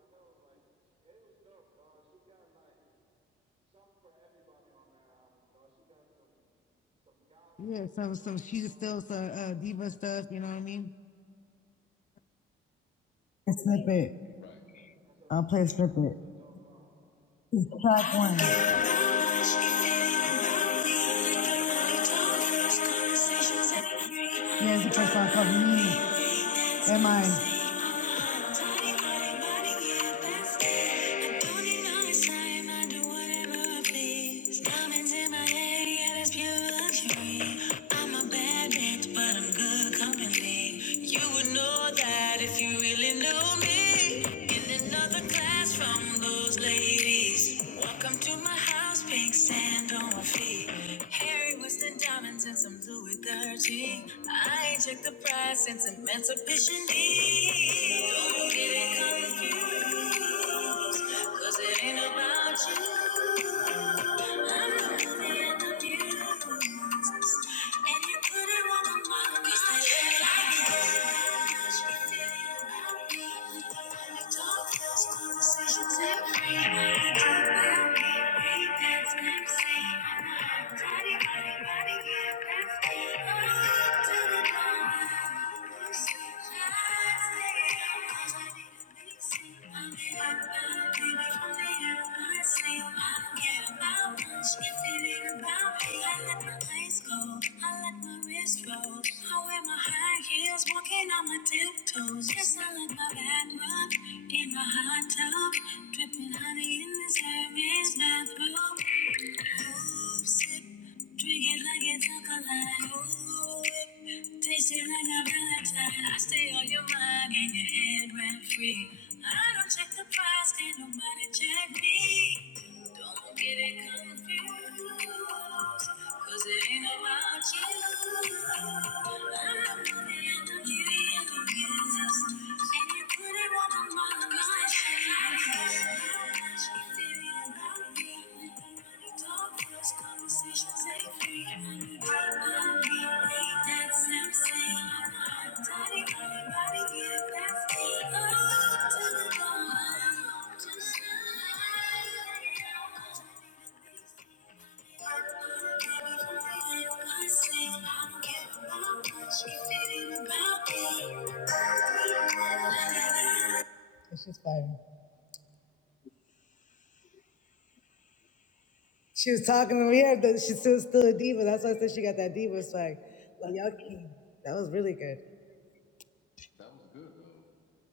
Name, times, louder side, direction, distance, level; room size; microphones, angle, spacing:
voice 1, 0.0-2.8 3.6-6.4 7.0-10.1 15.0-17.1 169.2-172.7, right 1 dB, 30° right, 7.3 m, -61 dB
voice 2, 7.6-10.9 13.5-14.1 15.3-16.2 17.5-154.1 154.4-163.6 164.1-164.8 169.2-173.0 173.4-174.1 174.4-175.2 176.4-176.5, left 7 dB, 40° left, 0.6 m, -30 dB
voice 3, 14.4-14.9 20.8-21.8 176.5-177.5, left 7 dB, 70° left, 1.5 m, -53 dB
24.0 x 24.0 x 6.9 m
cardioid pair, 90°, 20 cm